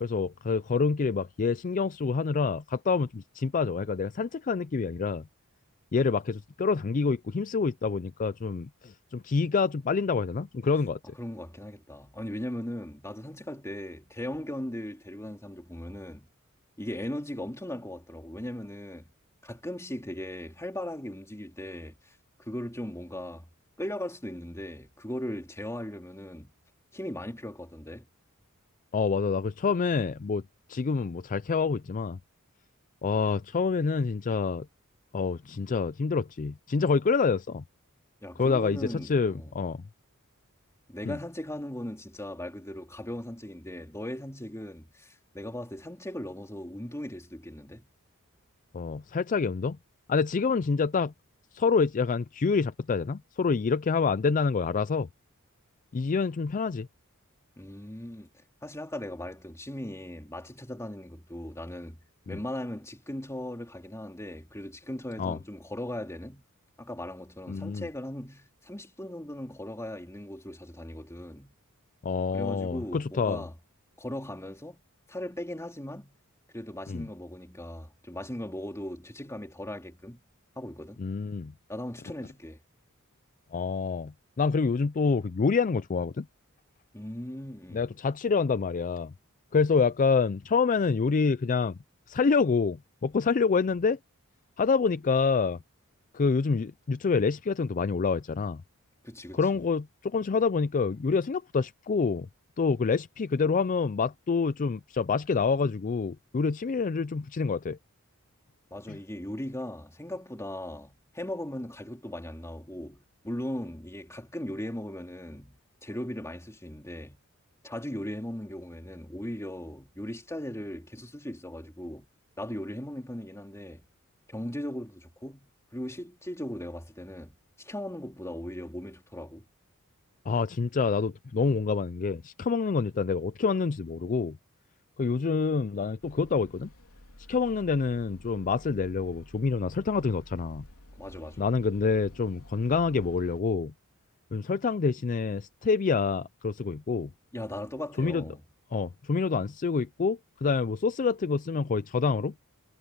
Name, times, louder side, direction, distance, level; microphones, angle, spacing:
voice 1, 0.0-5.2 5.9-11.0 28.9-30.4 30.7-32.2 33.0-34.7 35.1-37.6 38.4-39.8 41.1-41.2 48.7-49.8 50.1-51.1 51.5-55.1 55.9-56.9 62.3-62.4 65.2-65.4 67.5-67.9 72.0-73.4 76.9-77.1 81.0-81.5 83.5-86.3 87.7-89.1 89.5-91.8 92.1-94.0 94.6-95.6 96.1-98.6 99.3-102.3 102.6-107.8 108.9-109.0 130.3-134.4 135.0-136.7 137.3-140.6 141.4-143.7 144.3-147.1 148.0-148.2 148.7-152.3, left 5 dB, 35° left, 0.4 m, -27 dB
voice 2, 11.2-16.3 16.8-19.1 19.4-23.5 23.8-26.5 26.9-28.1 38.2-39.6 40.9-47.9 57.6-62.0 62.3-66.4 66.8-71.6 72.3-73.5 74.0-74.8 75.1-76.2 76.5-80.2 80.6-81.0 81.7-82.6 86.9-87.9 99.0-99.4 108.7-117.2 117.6-122.1 122.4-123.9 124.3-129.5 141.0-141.5 147.3-148.5, left 1 dB, 15° left, 3.4 m, -38 dB
sound 1, 136.0-143.4, left 1 dB, 80° left, 3.3 m, -52 dB
head